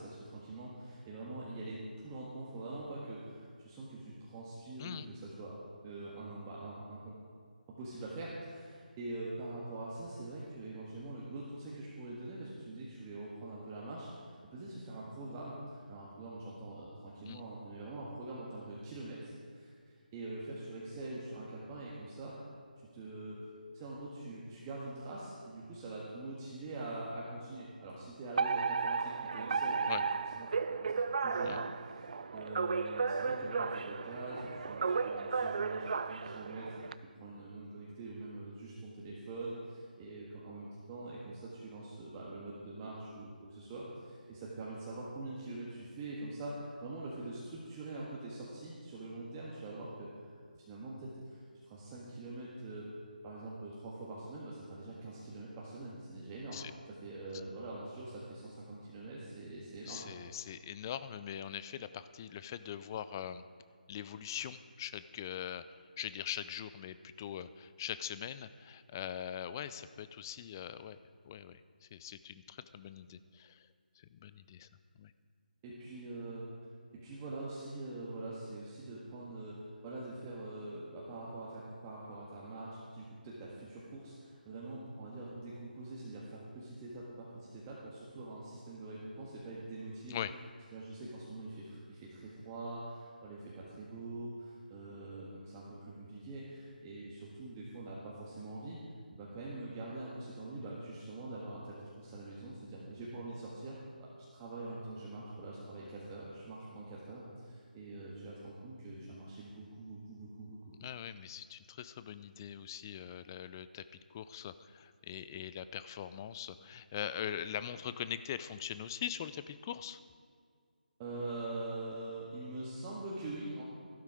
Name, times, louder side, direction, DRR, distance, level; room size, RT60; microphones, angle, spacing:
voice 1, 0.0-7.1 7.8-22.4 22.9-29.9 30.3-30.9 31.2-36.7 37.2-50.1 50.7-53.0 53.2-56.6 57.0-60.2 75.6-76.5 77.0-90.2 90.7-98.8 99.1-110.6 121.0-123.6, right 2 dB, 20° right, -6 dB, 1.6 m, -44 dB
Alarm, 28.4-36.9, right 5 dB, 50° right, 0.4 m, -34 dB
voice 2, 59.8-63.4 63.9-71.0 71.2-73.7 74.0-74.7 75.0-75.1 90.1-90.3 110.8-120.0, left 9 dB, 25° left, 13 dB, 0.4 m, -42 dB
13.5 x 12.0 x 4.9 m, 2.1 s
figure-of-eight pair, 155°, 5 cm